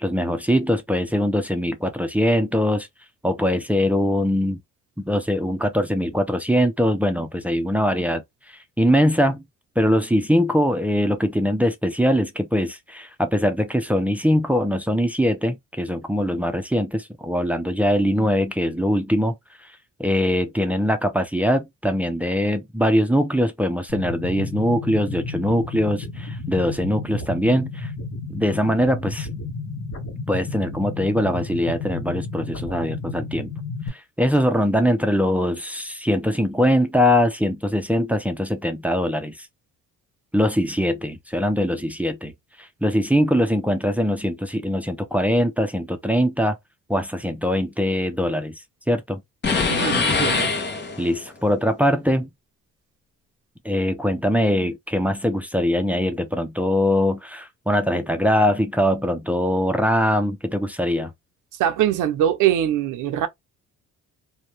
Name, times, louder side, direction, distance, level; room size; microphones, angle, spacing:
voice 1, 0.0-2.9 3.2-4.6 5.0-9.4 9.8-19.3 20.0-27.9 28.3-29.3 30.3-33.5 33.9-39.5 40.3-42.3 42.6-46.6 46.9-48.6 48.9-49.2 51.0-52.3 53.6-61.1, equal, 5° right, 0.6 m, -22 dB
sound 1, 23.9-33.9, left 3 dB, 60° left, 1.5 m, -32 dB
sound 2, 49.4-51.3, left 4 dB, 35° left, 0.9 m, -22 dB
voice 2, 49.7-50.5 61.6-63.3, right 11 dB, 85° right, 0.6 m, -22 dB
2.7 x 2.3 x 3.2 m
cardioid pair, 90°, 30 cm